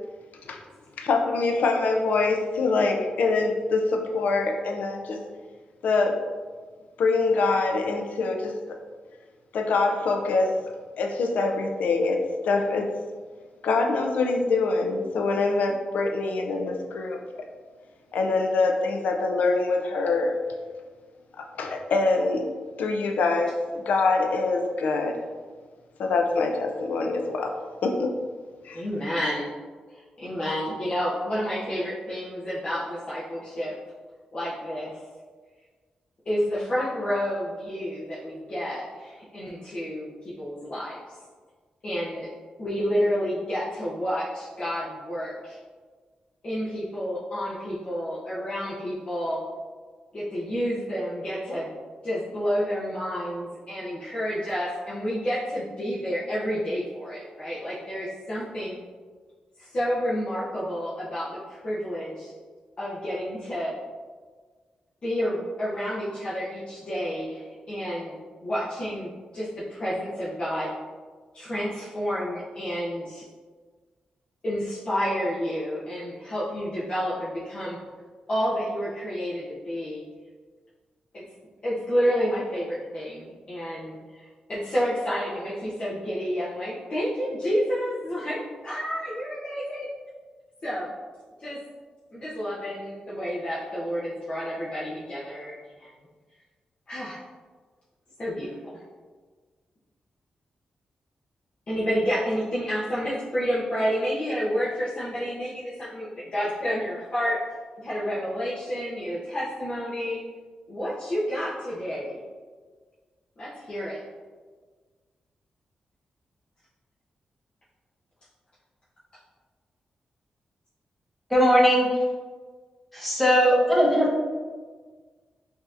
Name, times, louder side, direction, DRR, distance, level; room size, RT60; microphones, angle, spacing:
voice 1, 1.0-5.2 5.8-6.2 7.0-8.8 9.5-10.5 11.0-12.9 13.6-17.5 18.1-20.4 21.4-22.5 22.8-25.2 26.0-27.5 27.8-28.1 28.6-28.8, left 3 dB, 85° left, 3 dB, 0.5 m, -24 dB
voice 2, 28.7-29.5 29.9-33.7 34.3-35.0 36.3-41.0 41.8-42.3 42.6-45.6 46.4-49.4 50.1-51.7 52.0-58.8 59.6-62.3 62.8-63.7 65.0-70.7 71.3-73.2 74.4-77.8 78.3-80.0 81.1-81.2 81.6-89.9 90.6-90.9 91.4-91.6 92.1-95.9 96.9-97.2 98.2-98.8 101.7-107.4 107.8-110.2 110.7-112.2 113.4-114.0, equal, 40° left, -9 dB, 0.7 m, -30 dB
voice 3, 121.3-121.9 122.9-124.1, equal, 5° left, -3 dB, 0.9 m, -19 dB
5.4 x 2.7 x 2.5 m, 1.5 s
wide cardioid pair, 120°, 3 cm